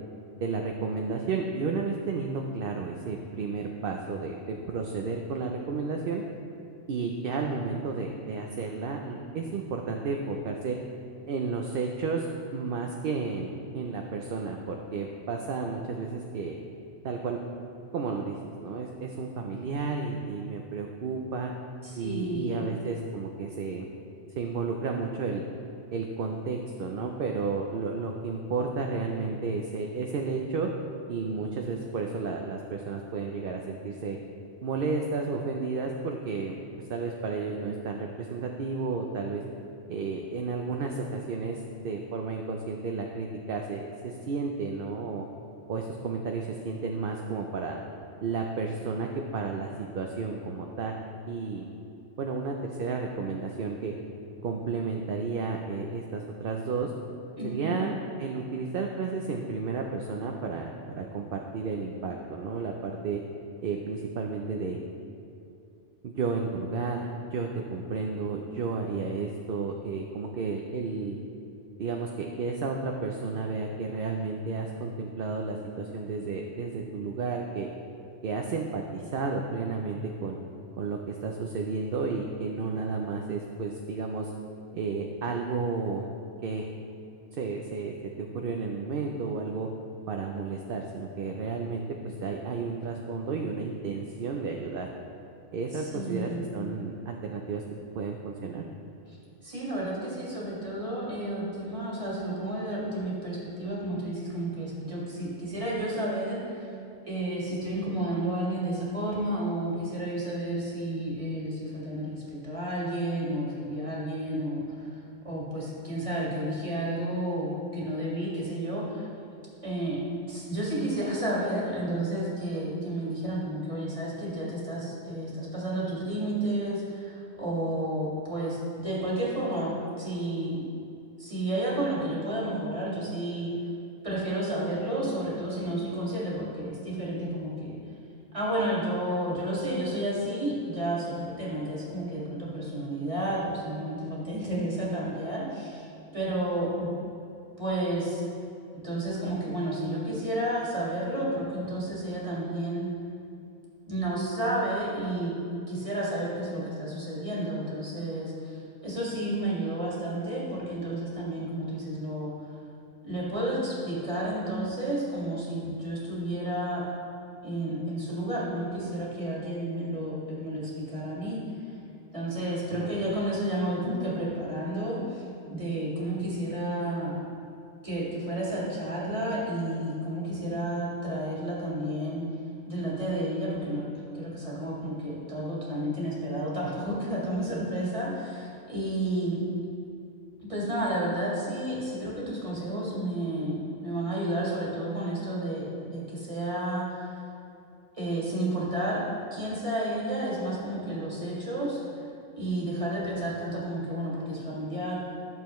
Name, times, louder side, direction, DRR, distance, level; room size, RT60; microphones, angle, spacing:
voice 1, 0.4-6.2 6.9-10.8 11.3-16.6 17.0-17.4 17.9-21.5 22.0-23.9 24.4-25.4 25.9-30.7 31.1-34.2 34.6-36.6 36.9-39.4 39.9-45.3 45.7-47.8 48.2-51.0 51.3-51.7 52.2-54.0 54.4-56.9 57.4-57.9 58.2-63.2 63.6-64.8 66.0-71.2 71.8-77.7 78.2-80.4 80.8-84.3 84.7-86.1 86.4-86.7 87.3-89.7 90.1-94.9 95.5-97.6 97.9-98.6 172.7-173.0, right 4 dB, 60° right, 2 dB, 0.7 m, -32 dB
voice 2, 21.8-22.7 57.4-57.8 95.7-96.5 99.4-106.7 107.1-115.0 115.2-119.1 119.6-120.0 120.3-130.6 131.2-133.5 134.0-137.8 138.3-145.9 146.1-146.9 147.6-148.2 148.8-152.9 153.9-155.3 155.7-162.3 163.0-166.9 167.4-171.8 172.1-177.2 177.8-182.2 182.7-183.9 184.1-189.4 190.4-197.2 198.0-199.0 199.3-201.8 202.4-205.0, right 1 dB, 25° right, -6 dB, 1.9 m, -31 dB
12.0 x 6.6 x 3.1 m, 2.6 s
omnidirectional pair, 1.2 m